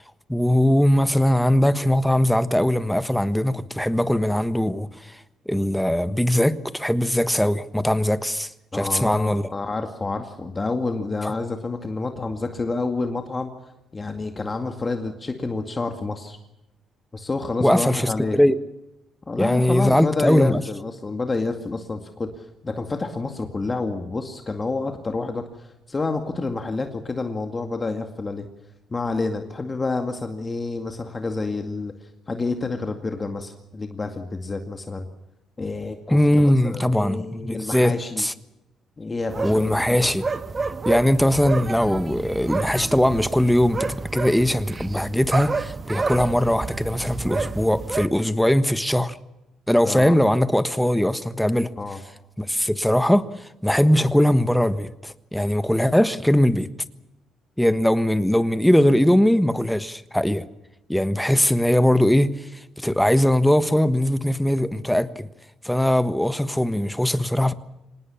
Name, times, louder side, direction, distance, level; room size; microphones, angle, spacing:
voice 1, 0.3-5.1 5.5-9.5 11.2-11.3 17.6-18.6 19.4-20.6 36.1-38.3 39.4-40.2 40.8-49.2 49.7-51.7 52.4-56.7 57.6-60.4 60.9-62.3 62.8-65.3 65.6-67.5, left 1 dB, 5° left, 1.3 m, -20 dB
voice 2, 8.7-16.4 17.1-18.4 19.3-28.5 28.9-35.1 35.6-38.3 39.0-40.0 49.8-50.2 51.8-52.0, left 3 dB, 25° left, 2.2 m, -29 dB
sound 1, 39.3-48.1, right 4 dB, 25° right, 1.3 m, -30 dB
25.5 x 19.5 x 7.2 m
cardioid pair, 105°, 0 cm